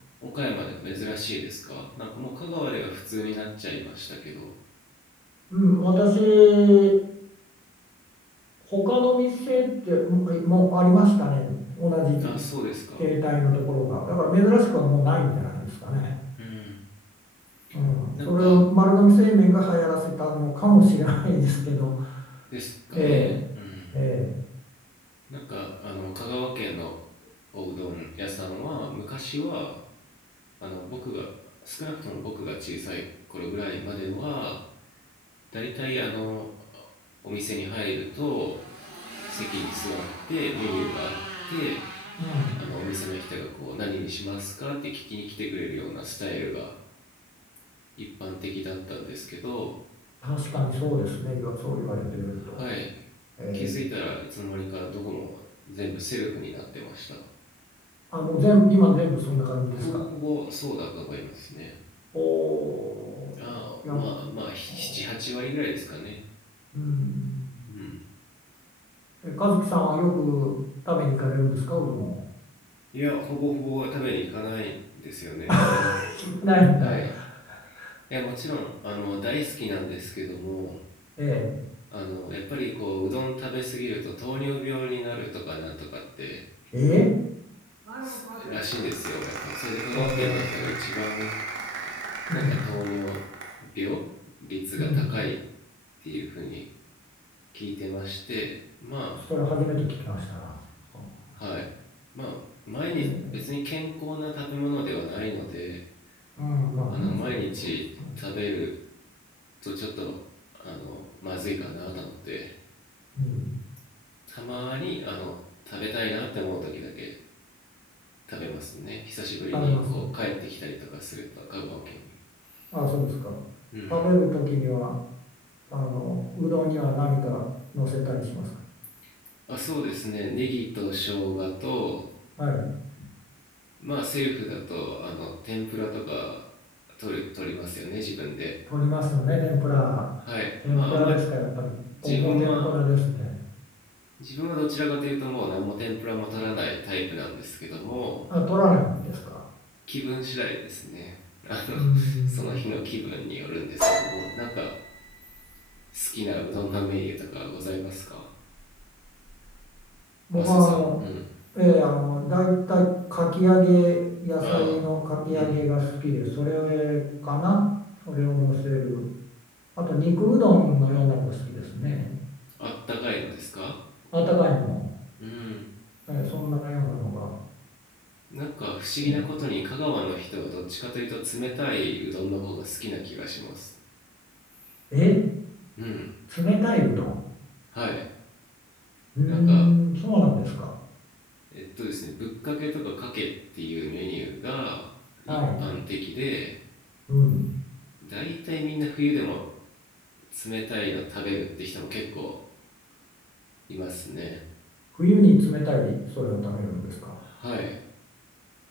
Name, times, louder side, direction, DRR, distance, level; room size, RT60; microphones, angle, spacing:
voice 1, 0.2-4.5 12.2-13.1 16.4-16.8 17.7-17.8 18.1-18.6 22.5-24.0 25.3-29.8 30.6-31.3 31.6-34.6 35.5-36.9 37.2-38.6 39.3-41.2 41.5-41.8 42.6-46.8 48.0-49.8 52.2-53.0 53.5-57.3 59.7-61.8 63.4-66.2 67.7-68.1 72.9-75.9 76.8-77.1 77.7-80.8 81.9-86.4 88.0-91.3 92.3-93.2 93.6-94.0 94.4-95.4 96.0-96.6 97.5-98.6 98.8-99.2 101.3-101.7 102.1-105.8 106.9-107.9 108.2-108.7 109.6-110.2 110.6-112.5 114.3-115.4 115.7-117.1 118.3-122.0 123.7-124.1 129.0-129.1 129.5-132.1 133.8-136.4 137.0-138.6 140.2-141.2 142.0-142.7 144.2-148.3 149.9-151.2 151.4-154.7 155.9-158.3 160.3-161.2 164.4-164.8 165.3-165.6 172.6-173.8 175.2-175.7 178.3-183.7 185.8-186.1 187.7-188.0 189.3-189.6 191.5-194.9 195.2-196.5 198.1-199.5 200.3-202.4 203.7-204.4 207.2-207.7, left 2 dB, 45° left, -4 dB, 0.5 m, -32 dB
voice 2, 5.5-7.0 8.7-12.3 13.0-16.1 17.7-22.2 22.9-23.3 23.9-24.4 42.2-42.6 50.2-52.6 53.4-53.7 58.1-59.9 62.1-63.6 63.8-64.1 66.7-67.7 69.2-70.6 70.8-72.2 75.5-76.9 77.8-77.9 81.2-81.6 86.7-87.2 89.9-90.6 92.3-92.6 94.8-95.1 99.3-100.6 100.9-101.0 102.9-103.1 106.4-107.2 113.1-113.5 119.5-119.8 122.7-123.4 123.9-125.0 125.7-127.5 127.7-128.5 132.4-132.7 138.7-140.1 140.6-141.7 142.0-143.4 148.3-149.4 151.7-152.5 160.3-161.0 161.5-167.7 168.1-169.1 169.8-172.2 174.1-174.9 176.1-177.3 179.0-179.2 184.9-185.2 186.3-187.2 189.1-190.7 195.3-195.6 197.1-197.5 204.9-207.1, left 1 dB, 15° left, -6 dB, 1.0 m, -22 dB
Motorcycle, 38.0-44.4, right 1 dB, 80° right, 1.4 m, -40 dB
Applause, 87.8-93.6, right 4 dB, 60° right, 0.4 m, -36 dB
sound 1, 153.8-157.2 157.6-157.9 158.3-158.8 159.0-159.8, equal, 35° right, 1.5 m, -30 dB
3.5 x 2.4 x 3.2 m, 0.73 s
head